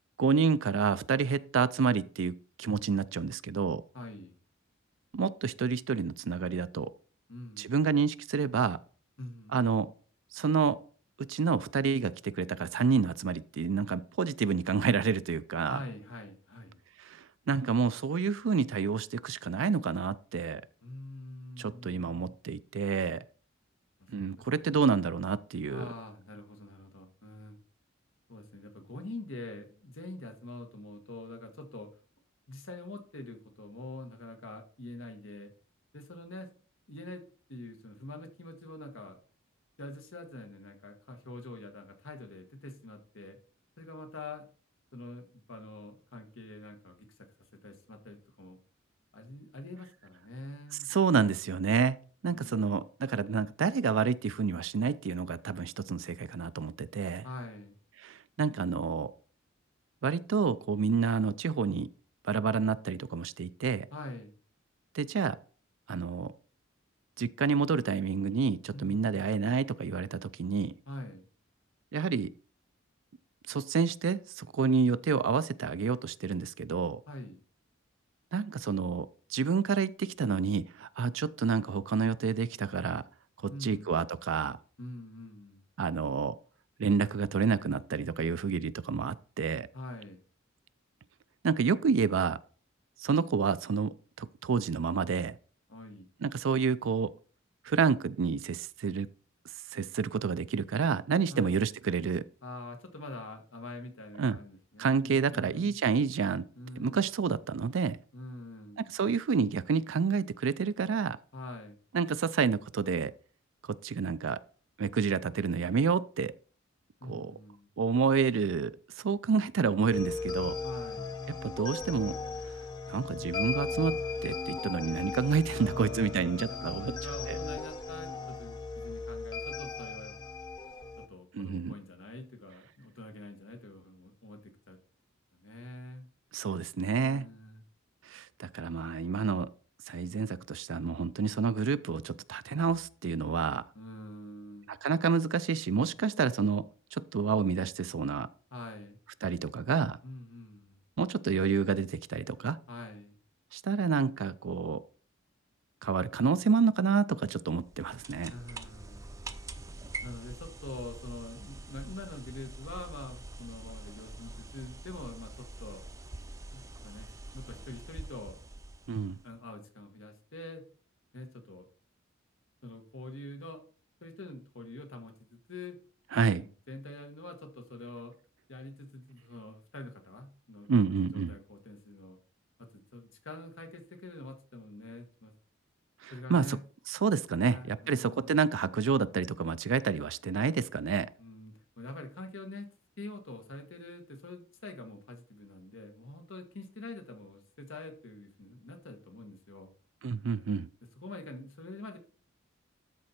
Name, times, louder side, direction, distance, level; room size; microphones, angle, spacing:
voice 1, 0.2-3.8 5.1-6.9 7.6-8.8 9.5-9.9 10.3-10.8 11.2-15.8 17.0-20.6 21.6-23.2 24.1-25.9 50.9-52.0 52.2-57.2 58.0-59.1 60.0-61.9 62.2-63.9 64.9-65.4 65.9-66.3 67.2-70.7 71.9-72.3 73.5-77.0 78.3-83.0 83.4-84.6 85.8-86.4 86.8-89.7 91.4-92.4 93.0-95.4 96.2-97.1 97.7-99.1 99.7-102.2 104.2-104.4 104.8-106.5 106.8-108.0 108.8-111.2 111.9-113.1 113.8-114.4 114.8-116.3 117.0-117.3 117.8-120.5 121.4-122.1 122.9-126.9 127.3-127.4 131.3-131.7 136.3-137.3 138.1-139.5 139.9-143.6 144.7-146.7 146.9-148.3 149.2-150.0 151.0-152.6 153.5-154.8 155.8-158.3 168.9-169.2 176.1-176.5 180.7-181.3 186.0-186.6 186.9-191.1 200.0-200.7, right 5 dB, 70° right, 0.4 m, -29 dB
voice 2, 3.9-4.4 7.3-7.7 9.2-9.7 15.7-16.8 20.8-22.3 24.0-24.1 24.4-24.7 25.7-27.6 28.3-31.9 32.5-35.5 35.9-36.5 36.9-37.2 37.5-39.2 39.8-43.4 43.8-44.5 44.9-47.1 47.6-48.6 49.1-50.9 52.2-52.8 57.2-57.7 63.9-64.3 68.7-69.4 70.9-71.3 77.1-77.4 83.5-83.9 84.8-85.6 89.7-90.2 95.7-96.1 101.3-101.6 102.4-105.7 106.5-107.0 108.1-108.8 111.3-111.8 117.0-117.7 120.6-121.1 125.5-130.2 131.1-134.8 135.3-136.1 136.9-137.6 143.7-144.7 148.5-149.0 150.0-150.8 152.7-153.1 158.3-159.0 160.0-165.8 166.5-168.4 169.2-170.6 171.1-171.7 172.6-173.6 174.0-175.8 176.4-178.1 178.5-180.7 181.1-182.2 182.6-185.3 186.1-186.6 187.4-188.4 191.2-192.7 193.0-199.7 200.4-200.5 201.0-202.0, left 2 dB, 85° left, 1.6 m, -45 dB
sound 1, 119.9-131.1, left 4 dB, 20° left, 0.8 m, -37 dB
sound 2, 157.6-169.4, right 2 dB, 15° right, 0.5 m, -45 dB
12.5 x 4.2 x 4.3 m
head